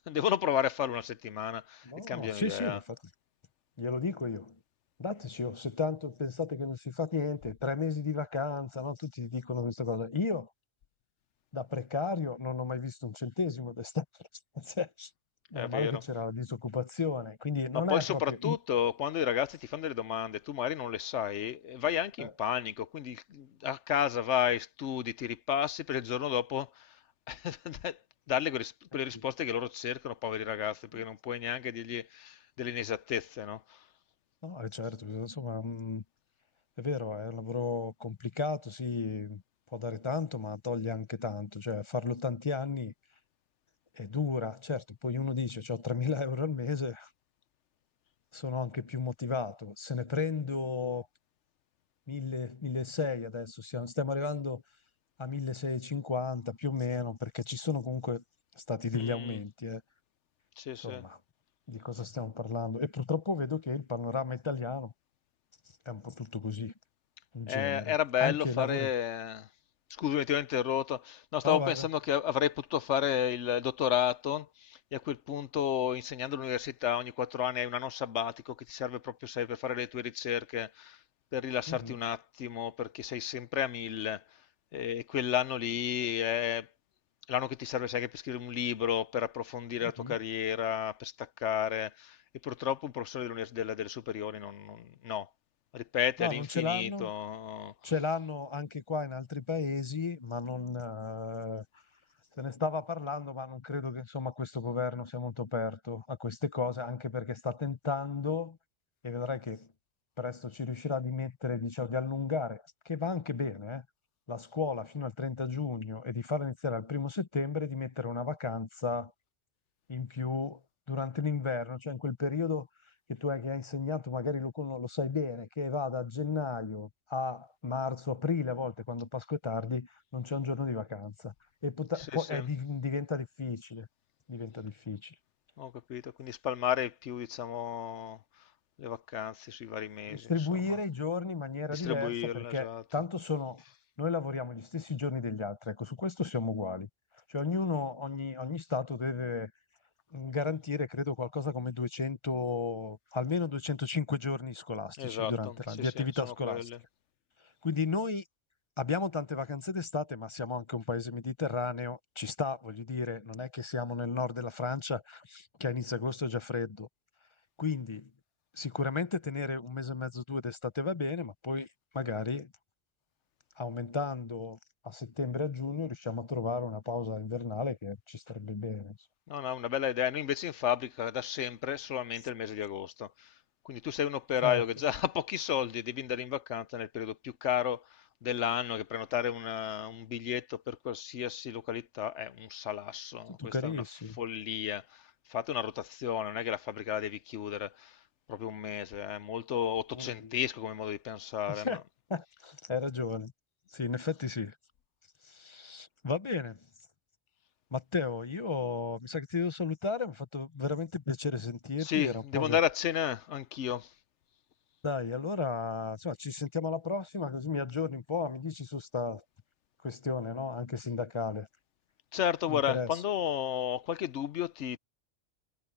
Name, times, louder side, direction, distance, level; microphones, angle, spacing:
voice 1, 0.1-2.8 15.5-15.9 17.7-27.0 27.3-28.0 28.3-33.8 59.0-59.4 60.6-61.0 67.5-69.5 69.9-81.0 81.3-84.2 84.7-86.7 87.3-92.2 92.4-95.3 95.7-97.7 132.3-132.4 135.6-138.2 138.8-140.3 141.7-142.8 155.0-156.8 179.3-183.3 183.6-187.8 188.2-193.8 194.2-195.0 195.3-198.0 198.3-201.7 211.8-213.9 222.1-224.8, left 10 dB, 85° left, 1.0 m, -32 dB
voice 2, 1.8-3.0 3.8-4.6 5.0-10.5 11.5-14.0 14.6-15.1 15.5-18.6 22.2-22.3 34.4-36.0 36.8-39.4 39.7-42.9 44.0-47.1 48.3-51.1 52.1-54.6 55.2-58.2 58.6-59.8 60.8-61.2 61.7-64.9 65.9-66.7 67.3-68.9 71.4-71.8 81.7-82.0 89.8-90.2 96.2-97.1 97.8-101.6 102.4-108.6 109.0-109.7 110.2-113.8 114.3-119.1 119.9-120.6 120.9-122.7 123.1-131.3 131.6-133.9 134.3-135.1 140.1-142.7 142.9-143.6 144.0-146.9 147.3-149.5 150.1-156.7 157.6-158.2 158.8-166.9 167.6-168.1 168.5-171.7 171.9-172.5 173.6-174.6 174.8-179.0 184.4-184.6 193.4-194.2 199.9-200.4 201.5-201.8 202.1-203.3 203.7-204.5 205.3-206.6 207.7-212.6 214.8-219.2 219.8-221.5 222.5-223.0, left 5 dB, 30° left, 0.6 m, -34 dB
omnidirectional pair, 1.2 m